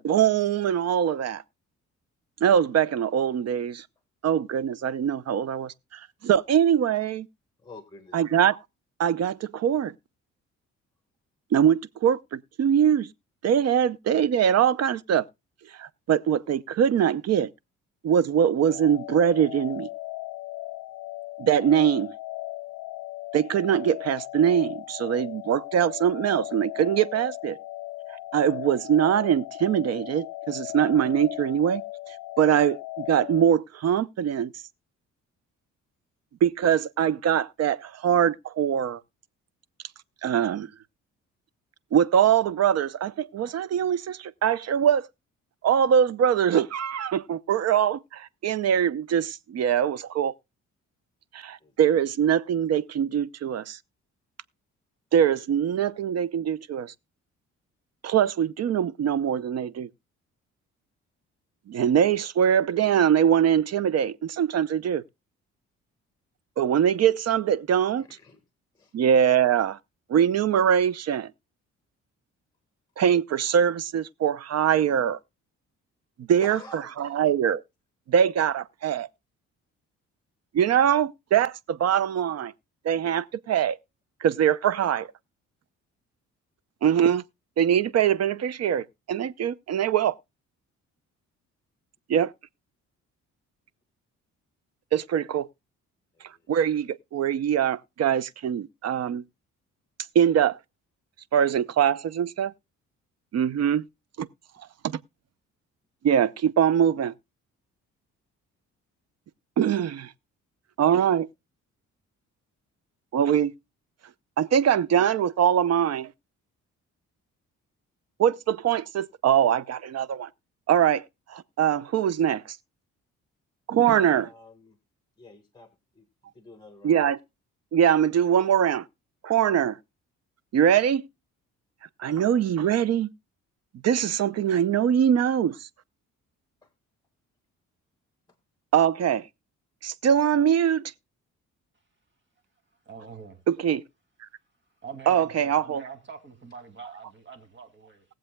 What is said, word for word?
boom and all of that. That was back in the olden days. Oh goodness, I didn't know how old I was. So anyway, oh goodness, I got I got to court. I went to court for two years. They had they had all kinds of stuff, but what they could not get was what was embedded in me. That name. They could not get past the name, so they worked out something else, and they couldn't get past it. I was not intimidated because it's not in my nature anyway, but I got more confidence because I got that hardcore. Um, with all the brothers, I think, was I the only sister? I sure was. All those brothers were all in there. Just yeah, it was cool. There is nothing they can do to us. There is nothing they can do to us. Plus, we do know, know more than they do. And they swear up and down they want to intimidate. And sometimes they do. But when they get some that don't, yeah, remuneration, paying for services for hire. They're for hire. They got to pay. You know, that's the bottom line. They have to pay because they're for hire. Mm-hmm. They need to pay the beneficiary. And they do, and they will. Yep. It's pretty cool. Where you where you are, guys can um, end up as far as in classes and stuff. Mm-hmm. Yeah, keep on moving. All right. Well, we. I think I'm done with all of mine. What's the point system? Oh, I got another one. All right. Uh, who was next? Coroner. Um, yeah, you stop. You, you can do another round. Yeah, yeah. I'm gonna do one more round. Coroner, you ready? I know ye ready. This is something I know ye knows. Okay. Still on mute. Oh, okay. Okay. Oh, okay. I'll hold. I'm talking to somebody, but I just, I just walked away.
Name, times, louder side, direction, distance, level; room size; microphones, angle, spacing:
voice 1, 0.0-1.4 2.4-3.8 4.2-7.3 8.1-8.6 9.0-9.9 11.5-13.1 13.4-15.2 15.8-17.5 18.0-19.9 21.4-22.1 23.3-27.6 28.3-31.8 32.1-34.5 36.4-39.0 40.2-40.7 41.9-45.1 45.6-50.3 51.3-53.8 55.1-56.9 58.0-59.9 61.7-65.0 66.6-68.0 68.9-69.8 70.1-71.3 73.0-75.2 76.2-77.6 78.1-79.1 80.5-82.5 82.8-83.8 84.2-85.1 86.8-87.2 87.6-90.1 92.1-92.3 94.9-95.5 96.5-99.2 100.1-100.6 101.3-102.5 103.3-103.8 104.2-104.3 104.8-105.0 106.0-107.1 109.6-110.1 110.8-111.3 113.1-113.5 114.4-116.1 118.2-120.3 120.7-121.0 121.3-122.6 123.7-124.3 126.8-127.2 127.7-128.8 129.2-129.8 130.5-131.0 132.0-133.1 133.8-135.6 138.7-139.3 139.8-140.8 143.5-143.8 145.1-145.8, right 9 dB, 55° right, 0.7 m, -23 dB
voice 2, 7.6-8.2 51.6-51.7 68.0-68.4 68.7-68.9 76.4-77.3 96.2-96.3 124.1-124.8 125.2-125.7 126.0-126.1 126.3-127.1 129.3-129.4 136.6-136.7, left 2 dB, 15° left, 1.7 m, -46 dB
sound 1, 18.7-33.5, left 19 dB, 80° left, 0.5 m, -37 dB
voice 3, 142.9-143.4 144.8-148.0, right 6 dB, 40° right, 2.5 m, -43 dB
20.5 x 7.6 x 2.2 m
cardioid pair, 90°, 30 cm